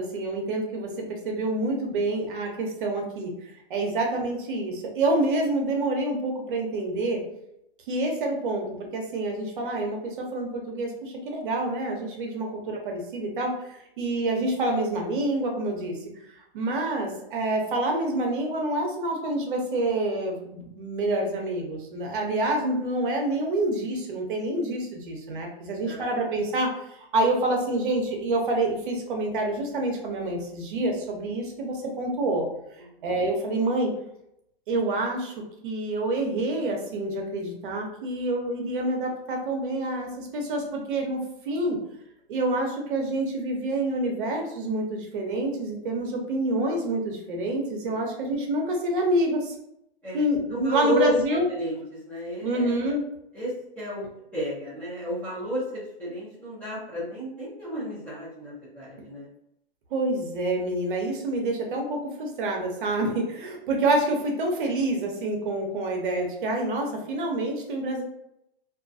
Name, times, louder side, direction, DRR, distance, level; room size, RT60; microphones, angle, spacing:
voice 1, 0.0-7.2 7.9-16.0 16.5-32.5 33.0-33.9 34.7-35.3 35.6-41.8 42.3-49.5 50.1-51.5 52.4-53.0 59.9-68.0, right 2 dB, 55° right, 1 dB, 0.7 m, -27 dB
voice 2, 25.7-26.1 32.8-33.0 47.9-48.0 50.0-50.2 50.5-51.2 51.5-52.7 53.3-54.1 54.3-59.3, equal, 5° left, -12 dB, 0.4 m, -32 dB
2.3 x 2.2 x 2.5 m, 0.80 s
hypercardioid pair, 145°, 31 cm